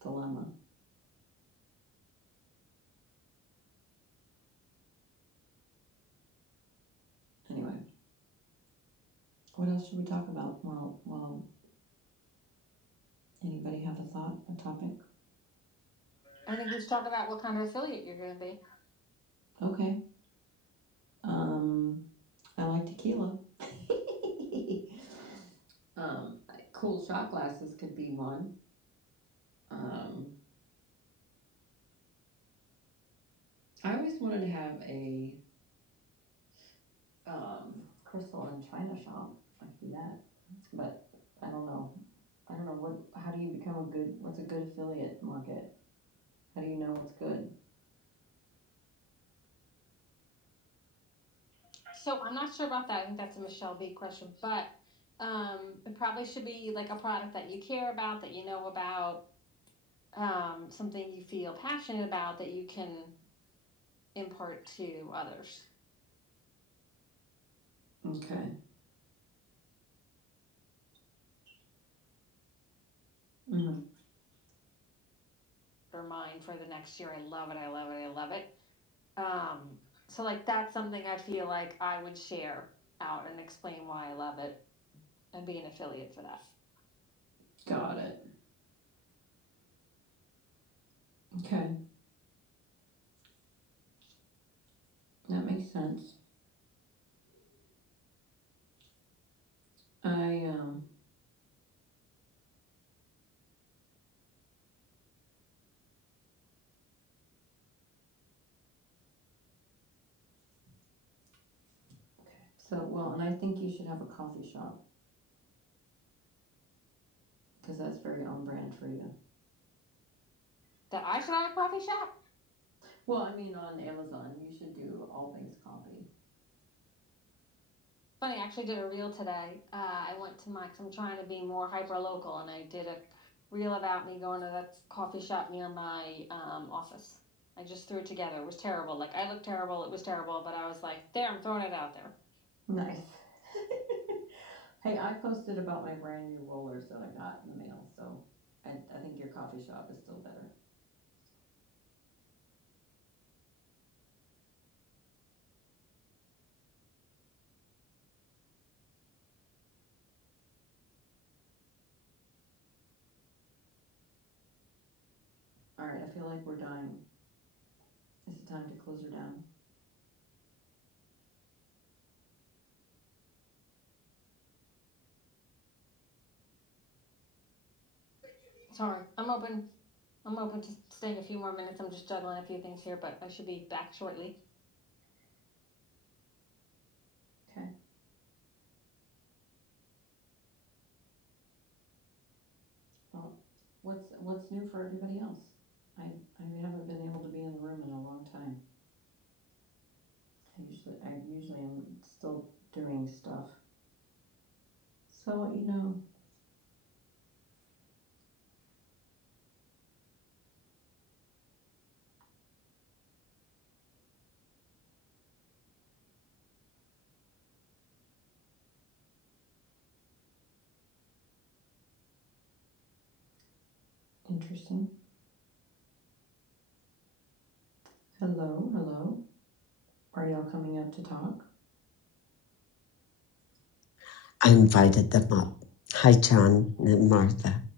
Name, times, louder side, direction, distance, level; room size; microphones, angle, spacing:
voice 1, 0.0-0.5 7.4-7.8 9.5-11.4 13.4-14.9 16.4-16.8 19.6-20.0 21.2-22.0 22.6-25.6 26.0-28.5 29.7-30.3 33.8-35.4 36.5-36.7 37.3-39.3 39.6-40.1 40.5-40.9 41.4-42.0 42.5-45.6 46.5-47.5 51.8-52.0 68.0-68.5 73.5-73.8 87.7-88.1 91.3-91.8 95.3-96.1 100.0-100.8 112.3-114.7 117.6-119.1 121.2-121.3 122.8-126.0 142.7-148.2 148.6-150.5 165.8-167.0 168.3-169.4 187.5-187.7 193.1-193.3 193.8-195.4 196.0-198.6 200.6-202.4 202.7-203.6 205.1-206.0 224.2-224.9 228.1-229.2 230.1-231.3 236.6-236.7, right 2 dB, 75° right, 2.0 m, -38 dB
voice 2, 16.2-18.8 51.9-54.7 55.2-59.2 60.1-63.1 64.1-65.7 75.9-78.5 79.2-79.8 80.1-82.7 83.0-84.6 85.3-86.5 120.9-122.1 128.2-137.2 137.6-142.1 178.2-179.7 180.2-184.3, left 2 dB, 15° left, 1.2 m, -38 dB
voice 3, 234.1-235.4 235.9-237.6, left 8 dB, 55° left, 0.7 m, -21 dB
8.7 x 4.1 x 2.8 m
cardioid pair, 90°, 30 cm